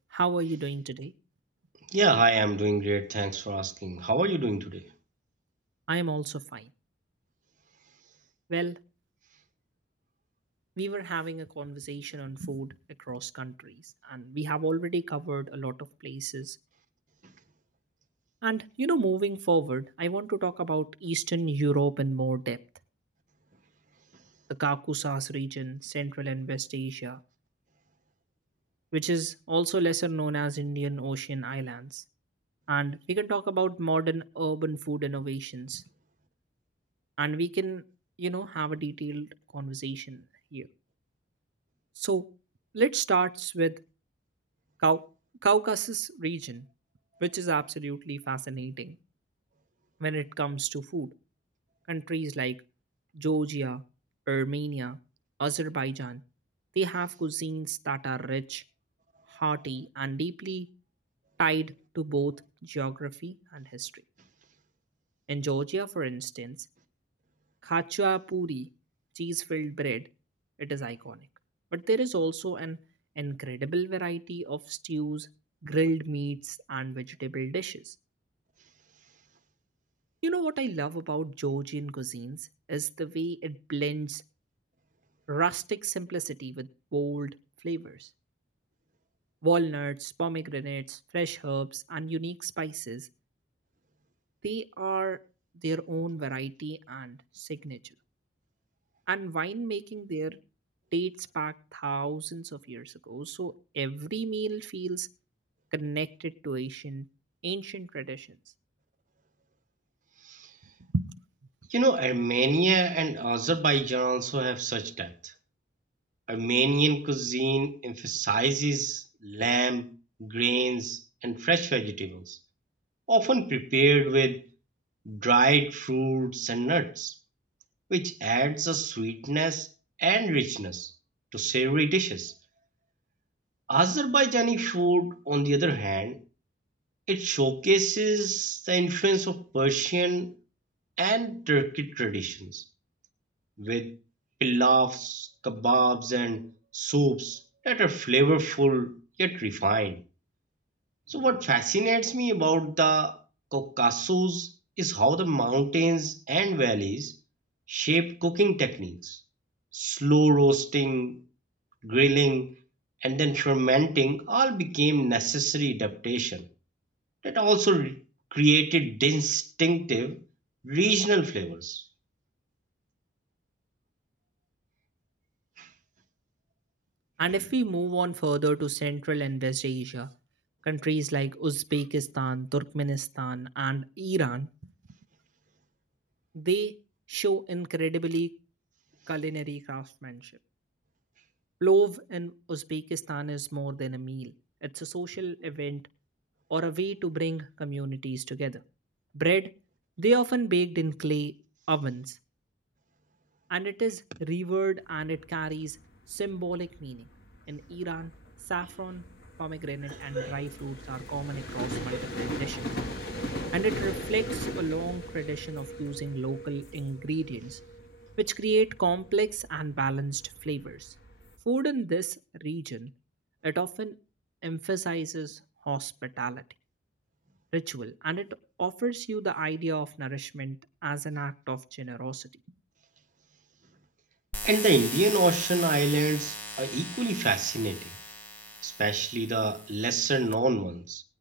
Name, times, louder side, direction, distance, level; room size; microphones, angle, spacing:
voice 1, 0.1-1.1 5.9-6.7 8.5-8.8 10.8-12.7 13.1-13.8 14.0-15.7 16.0-16.6 18.4-22.6 24.6-27.2 28.9-32.0 32.7-35.8 37.2-37.8 38.2-40.2 40.5-40.7 42.0-42.2 42.7-43.7 44.8-45.0 45.4-46.6 47.2-49.0 50.0-51.1 51.9-52.5 53.1-53.8 54.3-55.0 55.4-56.2 56.8-58.6 59.3-60.7 61.4-62.3 62.6-63.9 65.3-66.6 67.6-68.7 69.2-70.0 70.6-71.3 71.7-72.8 73.2-75.3 75.6-77.9 80.2-82.4 82.7-84.2 85.3-87.3 87.6-88.1 89.4-93.1 94.4-95.2 95.6-97.8 99.1-100.4 100.9-105.1 105.7-107.1 107.4-108.3 110.9-111.1 177.2-180.1 180.7-184.5 186.3-186.7 187.1-188.3 189.1-190.3 191.6-194.3 194.6-195.8 196.5-198.6 199.1-199.5 200.0-201.3 201.7-202.2 203.5-205.8 206.1-207.1 207.5-208.1 208.5-209.0 209.4-212.6 213.5-217.6 218.2-220.9 221.5-222.9 223.4-223.9 224.4-226.4 227.5-228.3 228.6-230.6 230.8-232.3, right 4 dB, 75° right, 0.7 m, -30 dB
voice 2, 1.9-4.8 111.7-115.1 116.3-119.9 120.2-122.4 123.1-124.5 125.0-127.1 127.9-129.7 130.0-130.9 131.3-132.3 133.7-136.2 137.1-140.3 141.0-142.6 143.6-143.9 144.4-146.4 146.7-147.4 147.6-150.0 151.1-153.2 153.5-154.5 154.8-157.1 157.7-159.2 159.7-161.2 161.8-162.5 163.0-166.4 167.2-168.0 168.3-170.2 170.6-171.8 175.6-175.7 209.9-210.5 211.9-212.3 234.4-237.9 238.6-241.0, right 3 dB, 45° right, 1.3 m, -25 dB
sound 1, 204.8-221.4, equal, 55° left, 2.5 m, -39 dB
sound 2, 234.3-240.3, left 1 dB, 10° left, 1.4 m, -39 dB
19.0 x 9.7 x 3.9 m
head